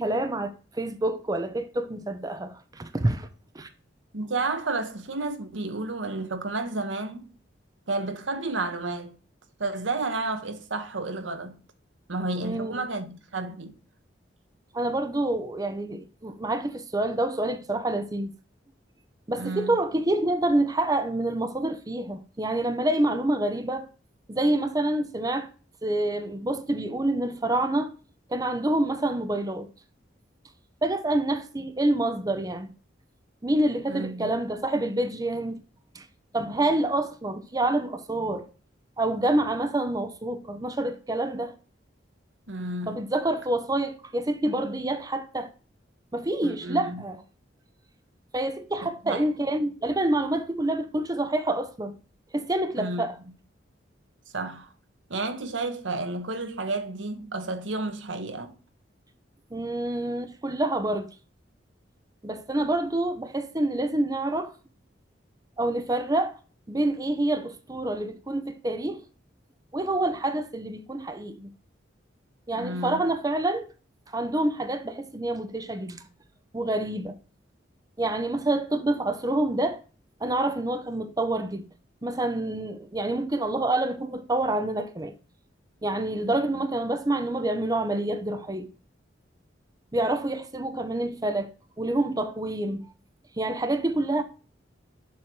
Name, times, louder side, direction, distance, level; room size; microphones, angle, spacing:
voice 1, 0.0-3.3 3.5-3.7 12.4-12.8 14.7-18.3 19.3-23.9 24.3-25.5 25.8-27.9 28.3-29.7 30.8-32.7 33.4-35.6 35.9-36.0 36.3-38.5 39.0-41.5 42.9-45.5 46.1-47.2 48.3-51.9 52.3-53.2 59.5-61.1 62.2-64.5 65.6-66.4 66.7-69.0 69.7-71.5 72.5-73.7 74.1-76.0 76.5-77.1 78.0-79.8 80.2-81.6 82.0-85.1 85.8-88.7 89.9-91.5 91.8-92.8 93.4-94.2, right 1 dB, 20° right, 0.6 m, -27 dB
voice 2, 4.1-7.3 7.9-9.1 9.6-11.6 12.1-13.7 19.4-19.8 33.9-34.3 42.5-43.0 46.4-47.0 48.8-49.3 52.8-53.1 54.3-54.7 55.1-58.5 72.5-73.0 86.3-86.4, right 3 dB, 85° right, 1.0 m, -31 dB
7.1 x 3.1 x 6.0 m
head